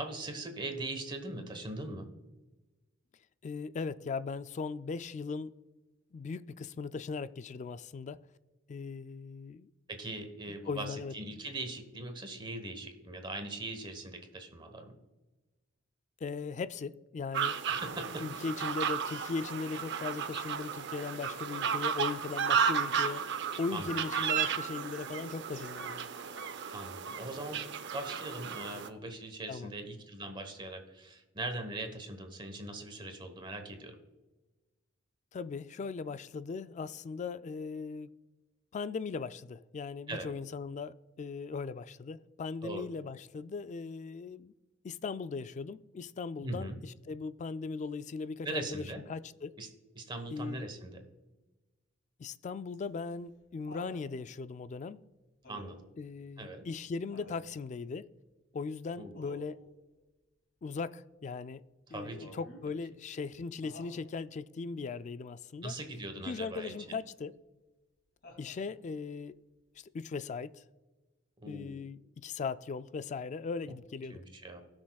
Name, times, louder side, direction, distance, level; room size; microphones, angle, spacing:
voice 1, 0.0-2.1 9.9-15.0 17.7-18.2 23.7-23.9 26.7-27.6 27.9-34.0 40.1-40.3 42.6-42.9 46.4-46.8 48.4-49.0 49.6-49.7 50.0-51.0 55.5-55.8 56.4-56.7 59.0-59.2 61.9-62.3 65.6-67.0 71.4-71.8 74.1-74.6, right 2 dB, 25° right, 1.1 m, -40 dB
voice 2, 3.4-5.5 6.1-8.2 8.7-9.7 10.5-11.1 16.2-17.6 18.2-23.2 23.6-26.1 29.5-29.7 35.3-38.1 38.7-44.5 44.8-49.6 50.3-50.7 52.2-55.0 56.0-58.1 58.5-59.6 60.6-61.6 61.9-65.7 66.2-67.3 68.4-69.4 69.9-70.6 71.5-74.2, left 4 dB, 35° left, 0.3 m, -38 dB
Geese chattering, 17.3-28.9, right 7 dB, 60° right, 0.6 m, -34 dB
Laughter, 52.7-54.1 55.4-55.9 57.1-57.6 59.1-59.7 62.2-62.7 63.6-64.0 66.4-66.9 68.2-68.9 70.3-70.4, equal, 55° left, 2.6 m, -51 dB
17.5 x 6.3 x 2.3 m
head